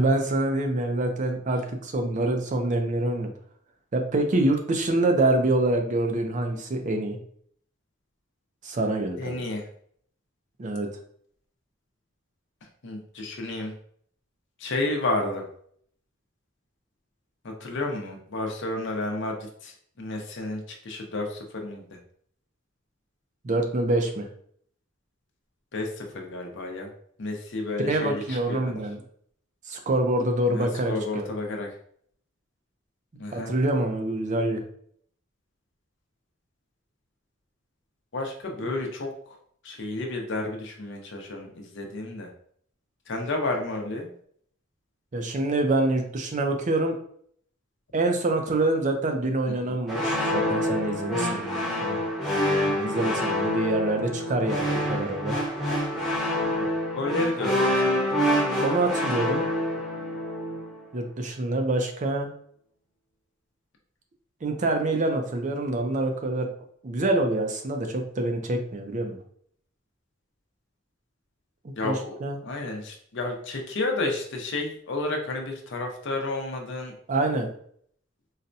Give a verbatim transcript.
Ben sana diyeyim benim zaten artık sonları son demleri oynadım. Ya peki yurt dışında derbi olarak gördüğün hangisi en iyi? Sana göre En tabii. iyi. Evet. Hı, düşüneyim. Şey vardı. Hatırlıyor musun? Barcelona Real Madrid Messi'nin çıkışı dört sıfır mıydı? Dört mü beş mi? beş sıfır galiba ya. Messi böyle Şeye şeyle bakıyorum çıkıyorlar. ben. Skorboard'a doğru Ha, bakarak skorboard'a çıkıyorum. bakarak. Aha. Hatırlıyorum onu güzeldi. Başka böyle çok şeyli bir derbi düşünmeye çalışıyorum izlediğimde. Sende var mı öyle? Ya şimdi ben yurt dışına bakıyorum. En son hatırladığım zaten dün oynanan maç. Zaten sen de izlemişsin. Yani izlemesen de bir yerlerde çıkar yani. Kamerada. Öyle de Onu hatırlıyorum. Yurt dışında başka Inter Milan hatırlıyorum da onlar o kadar güzel oluyor aslında da çok da beni çekmiyor biliyor musun? ya o- Başka aynen işte- ya çekiyor da işte şey olarak hani bir taraftarı olmadığın Aynen.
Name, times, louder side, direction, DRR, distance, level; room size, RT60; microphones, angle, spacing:
voice 1, 0.0-3.3 3.9-7.2 8.6-9.4 10.6-10.9 23.4-24.3 27.9-29.0 29.7-31.2 33.3-34.6 45.1-46.9 47.9-52.0 52.7-55.4 58.6-59.5 60.9-62.3 64.4-66.5 66.8-69.2 71.6-72.4 77.1-77.5, right 2 dB, 40° right, 4 dB, 0.5 m, -26 dB
voice 2, 9.2-9.7 12.8-13.7 14.6-15.5 17.4-22.0 25.7-26.9 27.2-28.7 30.5-31.7 33.2-33.5 38.1-39.4 39.6-42.3 43.1-44.1 49.5-49.7 56.6-56.7 56.9-58.1 71.8-72.2 72.4-76.9, left 2 dB, 60° left, 2 dB, 0.7 m, -31 dB
sound 1, 49.9-60.8, left 1 dB, ahead, 0.8 m, -26 dB
4.0 x 2.2 x 2.6 m, 0.62 s
head